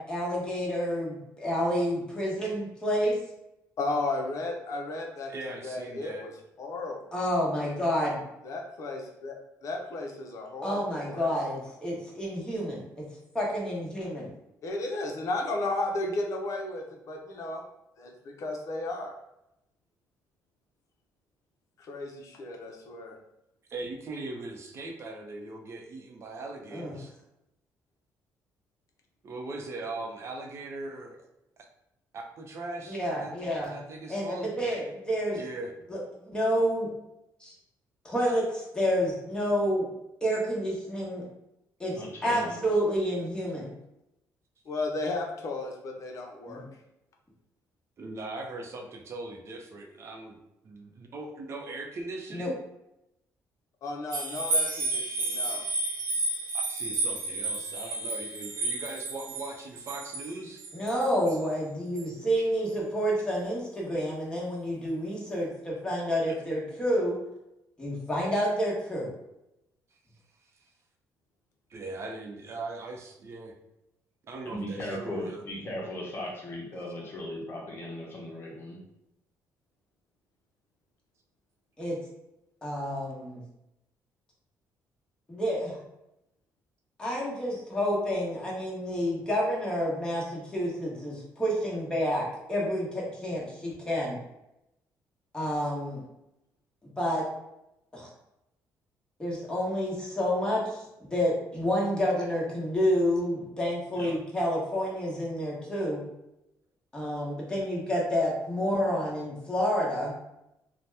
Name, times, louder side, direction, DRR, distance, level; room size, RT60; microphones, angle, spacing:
voice 1, 0.0-3.2 7.1-8.2 10.6-13.0 13.3-14.3 26.7-26.9 32.9-33.8 34.1-35.4 35.9-36.9 37.4-37.5 38.0-39.9 40.2-41.2 41.8-41.9 42.2-43.7 46.5-46.6 52.3-52.5 60.7-67.2 67.8-69.1 81.8-82.0 82.6-83.4 85.3-85.8 87.0-94.2 95.3-96.0 97.0-97.2 97.9-98.1 99.2-100.8 101.1-106.0 106.9-110.2, equal, 15° left, -4 dB, 1.0 m, -29 dB
voice 2, 3.8-5.3 5.6-7.1 8.4-11.3 14.6-17.6 18.0-19.1 21.8-23.2 44.7-46.6 53.8-55.6, left 2 dB, 60° left, 2 dB, 0.6 m, -34 dB
voice 3, 5.3-6.3 23.7-27.1 29.2-31.2 32.1-33.3 33.7-34.5 35.3-35.7 48.0-50.4 50.6-52.6 56.7-60.6 71.7-73.5 74.3-75.4, right 2 dB, 45° right, 2 dB, 0.6 m, -40 dB
voice 4, 41.9-42.6 74.4-78.8 103.9-104.1, equal, 35° left, -2 dB, 0.9 m, -37 dB
sound 1, 54.1-61.4 62.0-62.1, right 2 dB, 90° right, 0.6 m, -31 dB
2.7 x 2.1 x 3.3 m, 0.86 s
cardioid pair, 110°, 6 cm